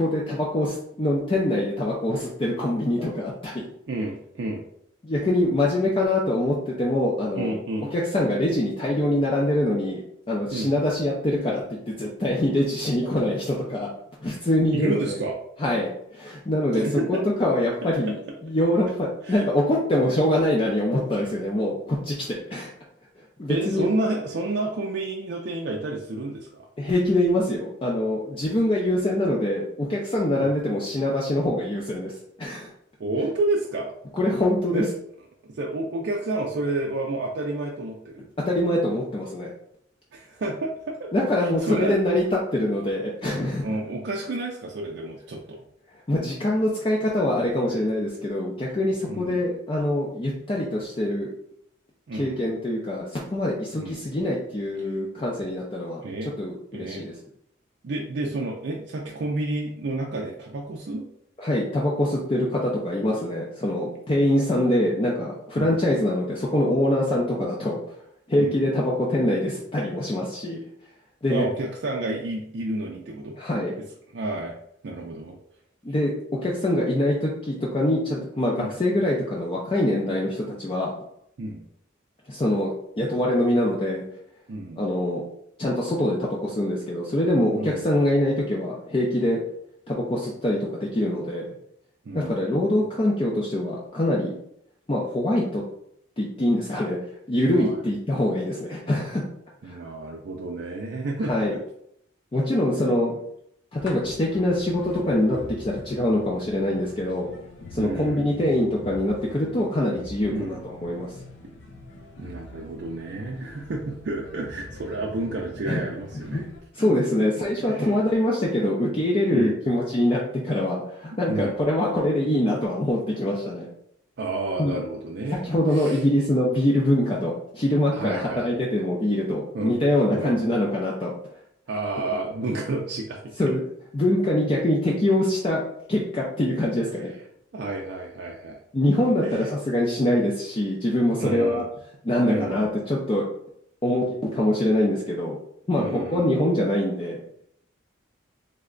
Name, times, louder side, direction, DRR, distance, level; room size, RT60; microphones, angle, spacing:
voice 1, 0.0-3.7 5.0-7.5 7.9-10.0 10.3-13.9 14.2-15.2 15.6-18.2 18.4-22.7 23.4-23.9 26.8-32.1 32.4-32.7 34.1-34.8 38.5-39.5 41.1-43.7 46.1-51.3 52.1-56.0 56.4-57.1 61.4-67.8 68.3-70.6 71.2-71.5 73.4-73.7 75.8-76.1 76.4-80.9 82.3-82.7 83.0-84.0 84.8-85.2 85.6-89.4 89.9-91.5 92.1-94.3 94.9-95.6 96.2-97.0 97.3-99.2 99.7-99.8 101.3-101.6 102.3-103.2 103.7-107.3 107.7-111.1 115.7-115.8 116.1-116.4 116.7-123.7 124.6-124.8 125.4-131.1 132.0-132.1 133.4-133.6 133.9-137.1 138.7-141.6 142.0-143.2 143.8-144.0 144.3-145.4 145.7-147.2, left 1 dB, 25° left, -4 dB, 0.4 m, -24 dB
voice 2, 3.9-4.6 7.3-7.9 10.5-10.7 14.7-15.4 16.7-17.2 19.2-19.5 21.2-21.3 23.5-26.6 30.4-30.5 33.0-33.9 34.7-34.9 35.4-38.3 40.1-41.1 41.4-42.0 43.6-45.6 47.7-47.8 49.1-49.4 52.1-52.5 53.8-54.1 54.8-54.9 56.0-56.3 56.7-57.1 57.8-61.0 65.6-65.7 68.4-68.5 71.3-73.4 74.1-74.6 74.8-75.4 78.6-78.7 81.4-81.7 84.5-84.8 87.6-87.9 92.1-92.4 97.5-97.8 99.6-101.3 107.8-108.3 110.3-110.6 112.2-116.4 116.9-117.0 117.2-117.3 117.7-118.0 119.3-119.6 121.3-121.6 124.2-125.4 125.7-126.0 127.9-128.5 129.5-129.8 130.1-130.4 131.7-133.2 137.5-138.6 139.2-139.5 141.2-141.6 142.2-142.6 145.8-146.4, right 2 dB, 60° right, -1 dB, 0.4 m, -30 dB
sound 1, 103.7-116.6, left 1 dB, 70° left, 0.8 m, -43 dB
3.3 x 2.1 x 3.7 m, 0.72 s
head